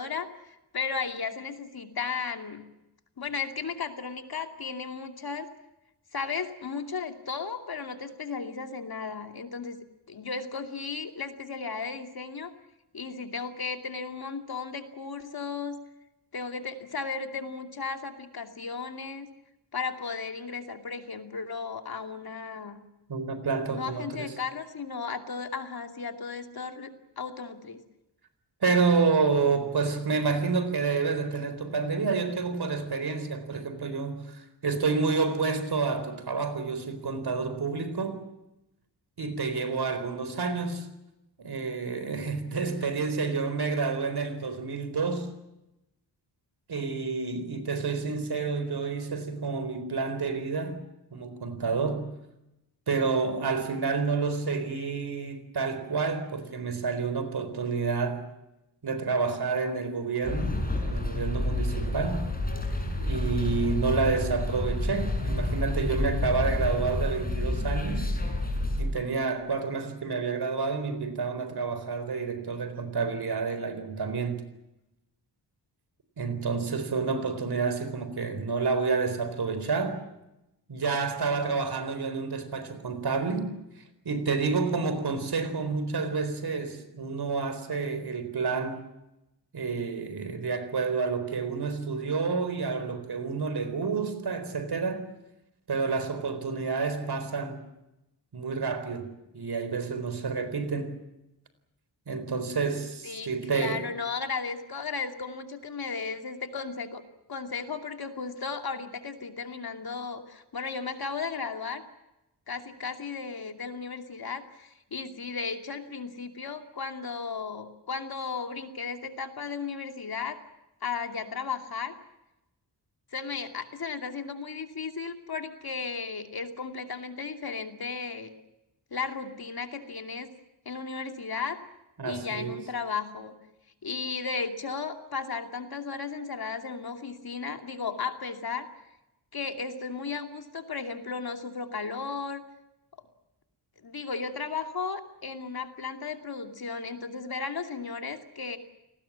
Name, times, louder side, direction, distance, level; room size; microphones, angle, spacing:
voice 1, 0.0-2.6 3.2-5.5 6.1-9.8 10.1-12.5 12.9-15.8 16.3-19.3 19.7-22.8 23.7-27.8 29.5-29.7 42.7-42.8 103.0-107.0 107.3-111.8 112.5-120.4 120.8-121.9 123.1-128.3 128.9-130.3 130.6-131.6 132.0-133.3 133.8-138.7 139.3-142.4 143.8-148.6, left 5 dB, 55° left, 2.7 m, -35 dB
voice 2, 23.1-24.3 28.6-38.2 39.2-40.9 41.4-45.3 46.7-50.8 51.1-52.1 52.9-58.2 58.8-60.6 60.8-62.2 63.0-68.1 68.8-74.4 76.2-80.0 80.7-83.5 84.0-88.8 89.5-95.0 95.7-97.6 98.3-99.1 99.3-101.0 102.1-103.8 132.0-132.5, right 4 dB, 60° right, 4.2 m, -29 dB
sound 1, 60.2-68.8, left 1 dB, 20° left, 7.1 m, -29 dB
30.0 x 20.0 x 7.4 m
wide cardioid pair, 145°, 43 cm